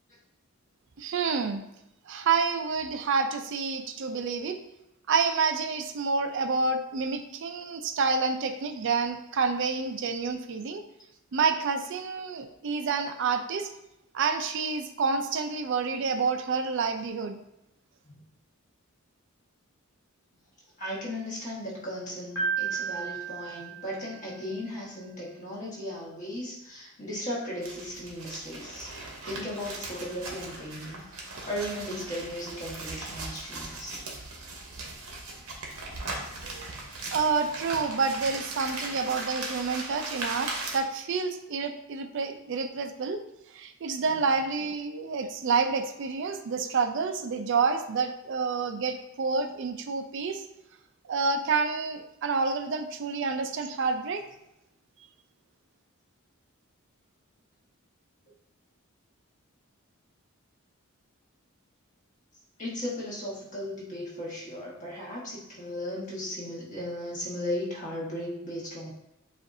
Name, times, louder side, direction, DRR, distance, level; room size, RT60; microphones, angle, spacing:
voice 1, 1.0-1.6 2.1-4.6 5.1-10.8 11.3-13.7 14.1-17.4 36.4-36.6 37.1-43.2 43.5-50.4 51.1-54.2, right 4 dB, 55° right, 7 dB, 0.4 m, -28 dB
voice 2, 20.8-28.9 29.2-34.0 44.0-44.2 62.6-68.9, left 1 dB, 35° left, -6 dB, 1.4 m, -36 dB
Piano, 22.4-24.4, right 5 dB, 15° left, 1.3 m, -33 dB
sound 1, 27.6-40.8, right 2 dB, 85° right, 0.9 m, -39 dB
7.1 x 2.5 x 2.6 m, 0.86 s
head